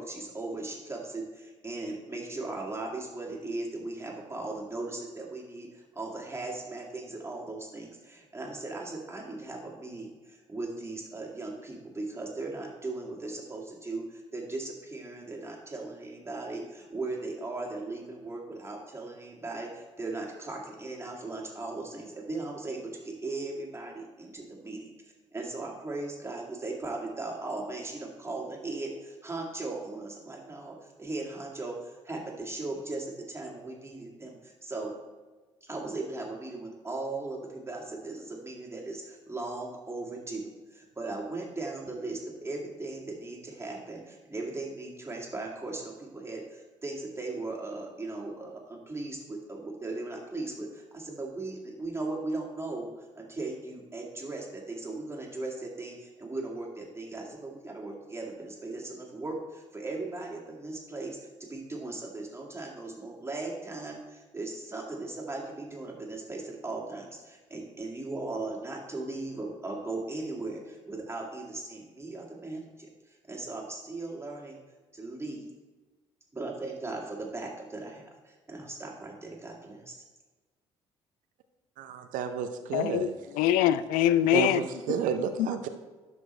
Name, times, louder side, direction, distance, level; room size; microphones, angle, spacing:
voice 1, 0.0-24.9 25.3-34.9 35.6-74.6 74.9-75.5 76.3-80.0, right 2 dB, 15° right, 2.1 m, -38 dB
voice 2, 81.8-83.1 84.3-85.7, right 7 dB, 65° right, 0.7 m, -31 dB
voice 3, 82.7-84.6 85.4-85.5, left 12 dB, 65° left, 0.4 m, -24 dB
10.5 x 6.2 x 3.2 m
hypercardioid pair, 55°, 15 cm